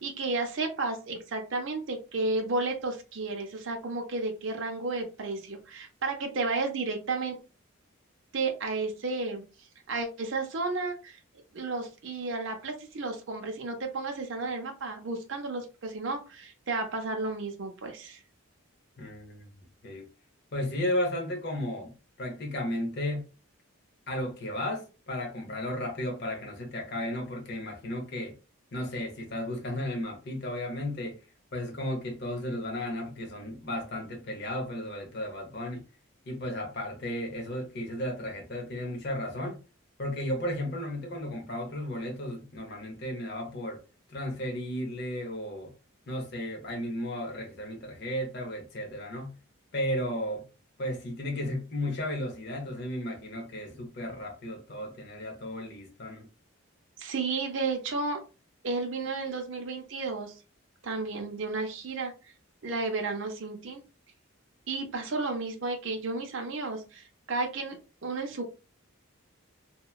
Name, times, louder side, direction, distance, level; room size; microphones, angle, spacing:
voice 1, 0.0-7.3 8.3-9.4 9.9-11.2 11.5-18.2 57.0-58.2 58.6-60.4 60.8-62.1 62.6-63.8 64.7-68.5, right 3 dB, 60° right, 0.5 m, -32 dB
voice 2, 19.0-19.5 19.8-20.1 20.5-21.9 22.2-23.3 24.1-28.3 28.7-31.2 31.5-35.8 36.3-39.6 40.0-43.8 44.1-45.7 46.1-49.3 49.7-50.5 50.8-56.3, left 1 dB, 50° left, 0.7 m, -34 dB
2.9 x 2.1 x 2.3 m
head